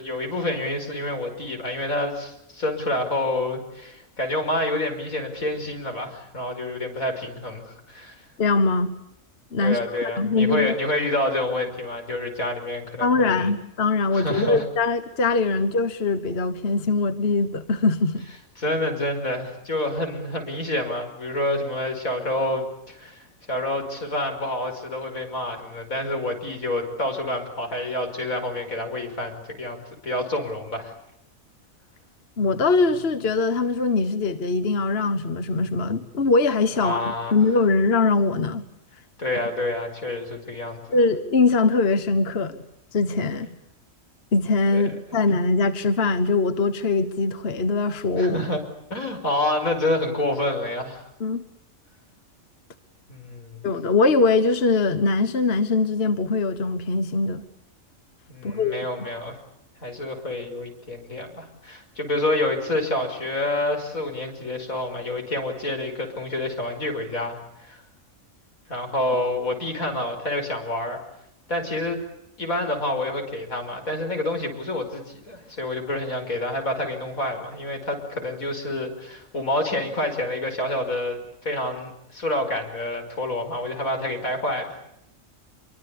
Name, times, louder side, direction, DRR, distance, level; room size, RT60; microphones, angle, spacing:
voice 1, 0.0-8.2 9.6-13.5 14.1-14.6 18.6-30.9 36.8-37.3 39.2-41.0 44.7-44.9 48.2-48.6 48.9-51.0 53.1-53.6 58.3-59.4 59.8-67.8 68.7-71.0 71.5-72.0 72.4-84.8, left 1 dB, 90° left, 5 dB, 5.9 m, -28 dB
voice 2, 8.4-8.9 9.5-9.8 10.2-10.7 13.0-18.3 32.4-37.0 37.3-38.6 40.9-42.6 42.9-43.5 44.3-48.4 51.2-51.4 53.6-57.4 58.4-58.8, left 3 dB, 50° left, 10 dB, 1.5 m, -22 dB
26.5 x 24.0 x 8.5 m, 0.78 s
omnidirectional pair, 1.4 m